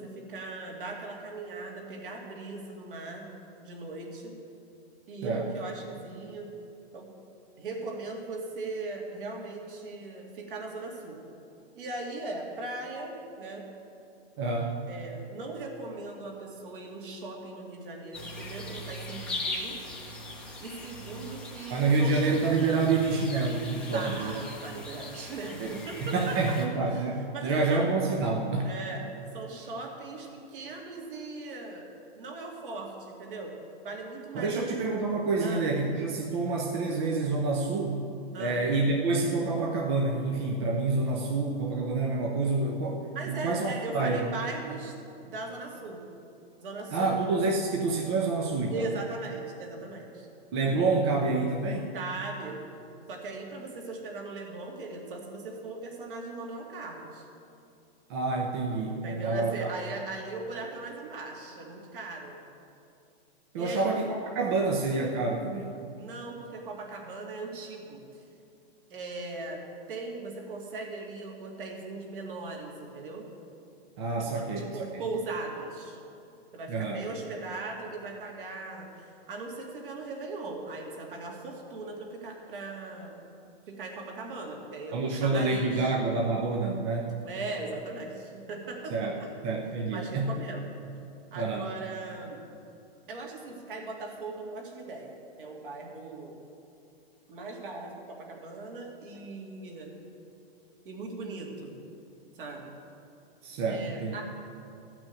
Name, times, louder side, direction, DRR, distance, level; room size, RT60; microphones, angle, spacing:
voice 1, 0.0-3.3 3.6-4.4 5.1-6.5 6.9-7.1 7.6-11.2 11.8-13.7 14.9-19.8 20.6-22.3 23.9-26.6 27.3-27.8 28.6-29.0 29.3-31.9 32.1-33.6 33.8-34.6 35.4-35.7 38.3-38.6 43.1-44.9 45.2-46.0 46.6-47.1 48.7-50.3 51.9-52.6 53.1-57.3 59.0-62.4 63.6-63.9 65.9-68.2 68.9-69.6 69.9-73.3 74.2-76.0 76.5-83.2 83.7-85.9 87.2-89.3 89.9-90.6 91.3-92.4 93.1-96.4 97.3-99.9 100.8-101.7 102.3-102.7 103.7-104.2, right 3 dB, 55° right, 0 dB, 2.7 m, -39 dB
voice 2, 14.4-14.8 21.7-24.4 25.6-28.7 34.3-38.1 38.4-44.3 46.9-48.9 50.5-51.9 58.1-59.7 63.5-65.8 74.0-75.0 76.7-77.0 84.9-87.1 88.9-89.2 89.4-90.3 91.4-91.7 103.4-104.1, right 3 dB, 25° right, 0 dB, 0.7 m, -28 dB
sound 1, 18.1-26.7, left 1 dB, 5° left, 0.8 m, -40 dB
14.0 x 6.0 x 9.2 m, 2.6 s
hypercardioid pair, 165°, 32 cm